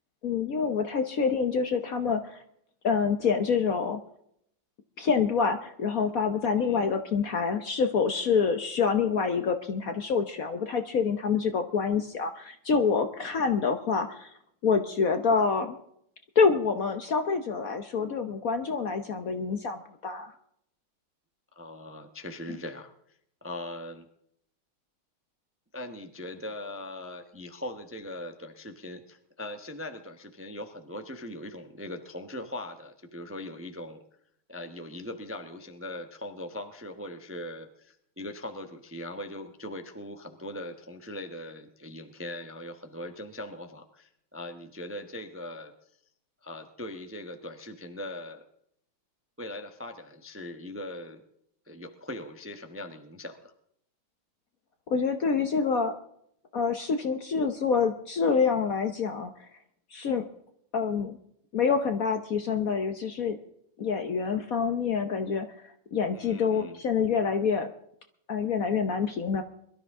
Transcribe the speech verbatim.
嗯，因为我不太确定，就是他们，嗯，剪这种片段，然后发布在另外一个平台，是否是需要另外一个平台的授权，我不太确定他们这个关系啊。就我看的话，我觉得对我们消费者来说，对我们观众来讲的影响不大。呃，确实是这样。呃，那你觉得以后的这个短视频，呃，现在的短视频有很多就是有一种这个同质化的，就比如说有一种，呃，有一个比较流行的创作方式或者是一个创作主题，然后会就就会出很多的同质类的呃影片，然后有很多人争相模仿。啊、你觉得这个，呃，对于这个短视频的未来的发展是一个呃有会有一些什么样的影响呢？我觉得对于这个，呃，视频制作质量来讲，是，嗯，没有很大提升的，尤其是演员方面，感觉演技都嗯。现在越来越，呃，越来越难评了。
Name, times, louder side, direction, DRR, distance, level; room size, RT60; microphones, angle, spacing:
voice 1, 0.2-2.4 2.8-4.0 5.0-14.3 14.6-15.8 16.4-20.3 54.9-55.9 56.5-59.3 59.9-60.3 60.7-61.2 61.5-63.4 63.8-67.7 68.3-69.4, left 5 dB, 55° left, 7 dB, 1.1 m, -27 dB
voice 2, 21.5-22.9 23.4-24.1 25.7-34.0 34.5-45.7 46.4-48.4 49.4-51.2 51.7-53.5 66.1-66.8, left 1 dB, 10° right, 7 dB, 0.7 m, -40 dB
22.5 x 12.5 x 3.6 m, 0.72 s
omnidirectional pair, 2.3 m